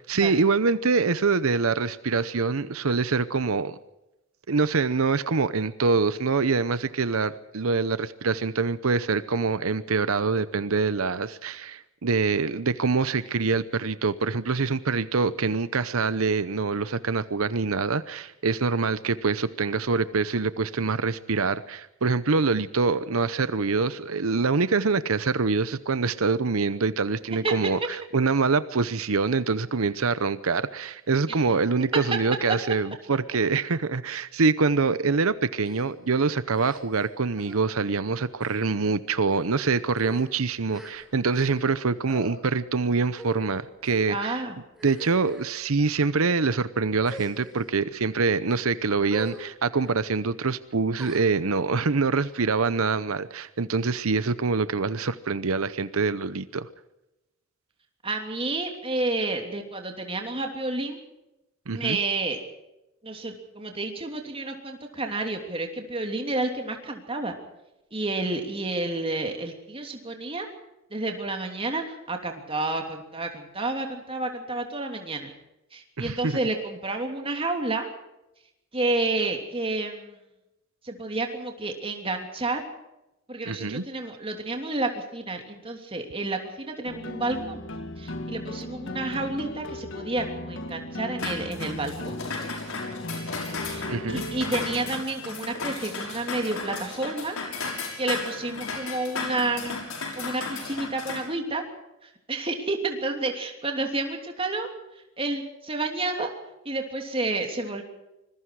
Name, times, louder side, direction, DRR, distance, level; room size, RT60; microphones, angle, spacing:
voice 1, 0.0-3.8 4.5-44.4 44.8-56.7 61.7-62.0 76.0-76.4 83.5-83.8 93.9-94.2, right 4 dB, 80° right, 14 dB, 0.8 m, -25 dB
sound 1, 35.6-35.8 36.5-37.0 37.4-37.6 38.3-38.6 39.3-39.5 39.9-41.8 42.1-42.3 43.1-43.5 43.8-44.2 44.7-45.6 46.3-46.5 47.0-47.7 48.3-48.6 49.0-49.4 49.7-50.0 51.0-51.6, equal, ahead, 4.9 m, -43 dB
voice 2, 44.1-44.5 58.0-61.0 61.7-62.4 63.0-67.3 67.9-70.5 70.9-75.3 75.7-77.9 78.7-80.2 80.8-82.6 83.3-87.6 88.0-92.2 93.6-97.4 98.0-99.8 100.2-101.6 102.0-104.7 105.2-106.3 106.6-107.8, right 2 dB, 25° right, 3 dB, 3.1 m, -30 dB
sound 2, 86.9-95.0, left 1 dB, 60° left, 1.7 m, -36 dB
sound 3, 91.2-101.2, left 4 dB, 80° left, 6.8 m, -35 dB
26.0 x 21.0 x 4.9 m, 0.93 s
head